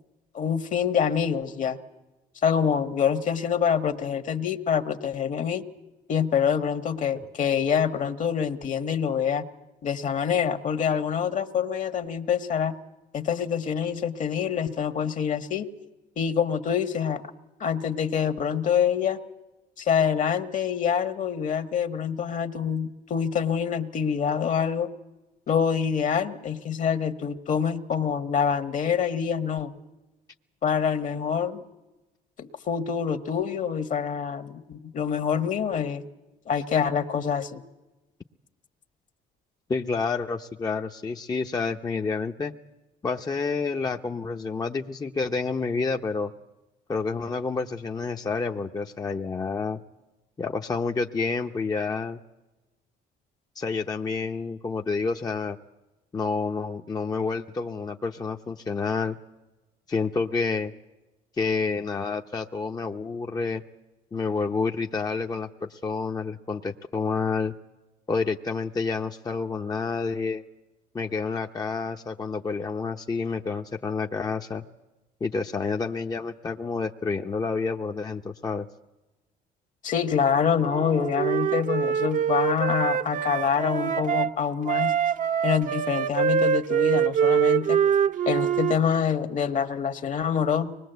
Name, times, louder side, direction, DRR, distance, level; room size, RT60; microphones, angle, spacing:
voice 1, 0.3-1.8 2.4-5.6 6.1-9.5 9.8-12.7 13.1-15.7 16.2-17.2 17.6-19.2 19.8-24.9 25.5-29.7 30.6-31.6 32.4-36.0 36.5-37.6 79.8-84.9 85.4-87.8 88.2-90.8, left 7 dB, 50° left, 10 dB, 1.5 m, -26 dB
voice 2, 39.7-42.5 43.0-46.3 46.9-49.8 50.4-52.2 53.6-55.6 56.1-59.2 59.9-60.7 61.4-63.6 64.1-67.5 68.1-70.4 70.9-74.6 75.2-78.7, left 4 dB, 20° left, 3 dB, 0.8 m, -29 dB
Wind instrument woodwind instrument, 80.7-84.3 84.7-88.8, right 8 dB, 50° right, 0.8 m, -24 dB
24.0 x 20.5 x 8.0 m, 1.1 s
cardioid pair, 110°, 17 cm